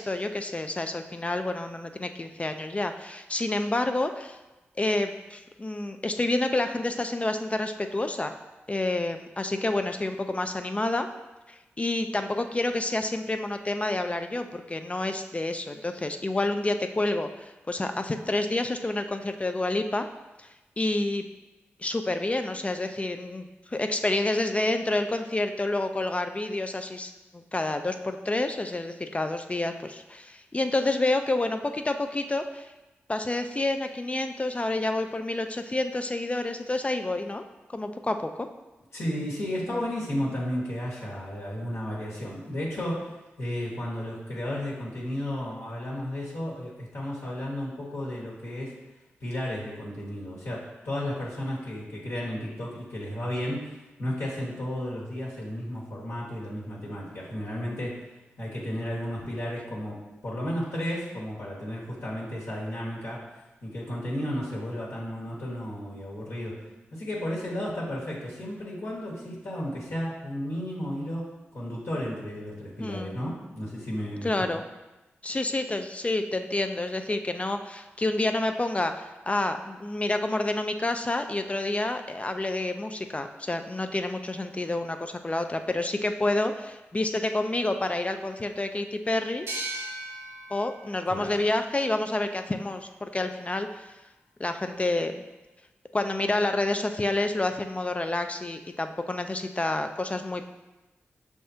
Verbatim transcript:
esto, yo qué sé, o sea, eso al final, bueno, no, no tiene quince años ya. Sin embargo, eh, estoy viendo que la gente está siendo bastante respetuosa, eh, así que bueno, estoy un poco más animada. Y tampoco quiero que sea siempre monotema de hablar yo, porque no es de eso. Entonces, igual un día te cuelgo, pues hace tres días estuve en el concierto de Dua Lipa y súper bien, o sea, es decir, experiencias desde dentro del concierto, luego colgar vídeos así cada dos por tres, es decir, cada dos días, pues. Y entonces veo que, bueno, poquito a poquito pasé de cien a quinientos, ahora ya voy por mil ochocientos seguidores, entonces ahí voy, ¿no? Como poco a poco. Sí, sí, está buenísimo también que haya alguna variación. De hecho, eh, cuando los creadores de contenido hablamos de eso, eh, estamos hablando un poco de lo que es pilares de contenido. O sea, todas las personas que, que crean en TikTok y que les va bien, no es que hacen todos los días el mismo formato y la misma temática. Generalmente hay que tener algunos pilares, como por lo menos tres, como para tener justamente esa dinámica y que el contenido no se vuelva tan monótono y aburrido. Así que por ese lado está perfecto, siempre y cuando exista, aunque sea un mínimo hilo conductor entre los tres pilares, ¿no? No sé si me... Claro, sí, sí te, sí, te entiendo. Es decir, que no que un día no me ponga a mira cómo ordeno mi casa y otro día hable de música. O sea, no tiene mucho sentido una cosa con la otra, pero sí que puedo, vístete conmigo para ir al concierto de Katy Perry o nos vamos de viaje y vamos a ver qué hacemos, porque al final la gente... Cuando mira las redes sociales lo hace en modo relax y, y tampoco necesita cosas muy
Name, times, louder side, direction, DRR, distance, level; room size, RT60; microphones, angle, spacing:
voice 1, 0.0-4.4 4.8-8.3 8.7-11.1 11.5-20.1 20.4-20.5 20.8-21.3 21.8-32.7 33.1-37.4 37.7-38.5 72.8-73.1 74.2-74.6 75.2-89.5 90.5-93.9 94.4-95.2 95.9-100.4, left 2 dB, 30° left, 7 dB, 0.3 m, -29 dB
voice 2, 38.9-48.7 49.2-58.0 58.4-63.2 63.6-66.6 66.9-74.5 91.1-91.3, equal, 75° left, -6 dB, 1.2 m, -33 dB
sound 1, 89.5-92.8, right 2 dB, 85° right, 1.1 m, -40 dB
5.6 x 3.4 x 2.7 m, 1.1 s
cardioid pair, 50°, 5 cm